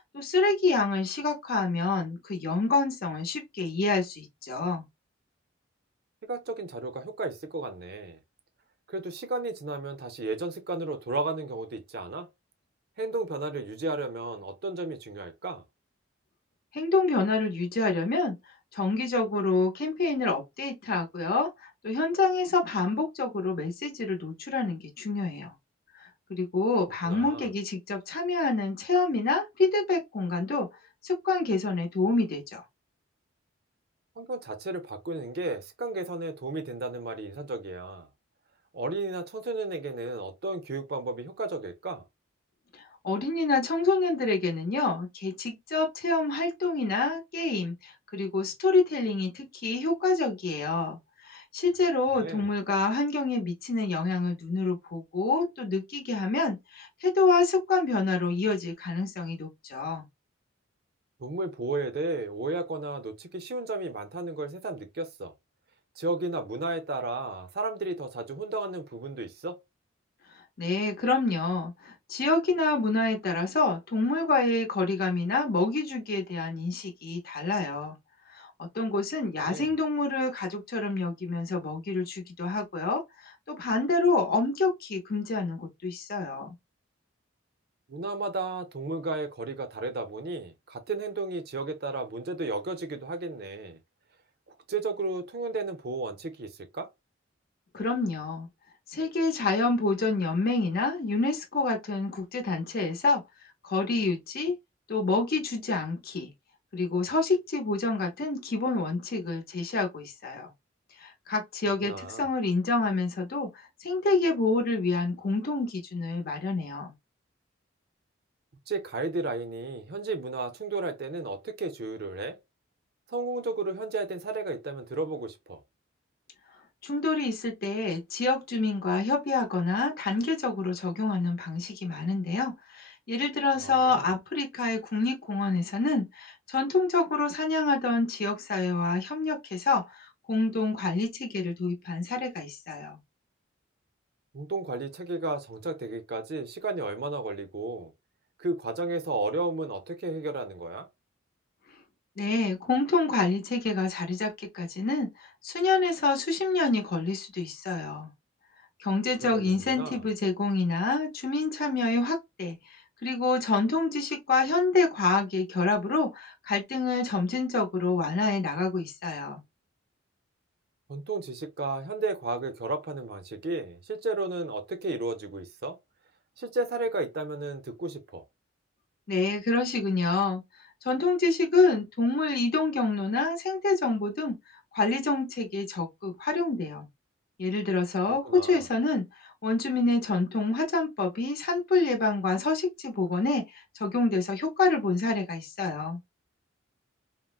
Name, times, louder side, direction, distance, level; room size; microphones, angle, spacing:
voice 1, 0.1-4.8 16.7-18.4 18.7-25.5 26.0-30.7 31.0-32.6 43.0-51.0 51.2-60.0 70.6-78.0 78.3-86.5 97.7-98.5 98.9-103.2 103.6-104.5 104.9-106.3 106.7-110.5 111.0-116.9 126.8-143.0 152.2-158.1 158.8-162.6 163.0-169.4 179.1-180.4 180.8-186.9 187.4-196.0, left 3 dB, 50° left, 0.7 m, -27 dB
voice 2, 6.2-8.2 8.9-12.3 13.0-15.6 27.0-27.5 34.2-38.1 38.7-42.0 52.1-52.5 61.2-65.3 66.0-69.6 79.4-79.7 87.9-93.8 94.7-96.9 111.8-112.3 118.7-122.4 123.1-125.6 133.5-134.1 144.3-147.9 148.4-150.9 159.1-160.0 170.9-175.8 176.4-178.2 188.2-188.7, right 2 dB, 55° right, 0.6 m, -33 dB
3.6 x 2.0 x 2.3 m
head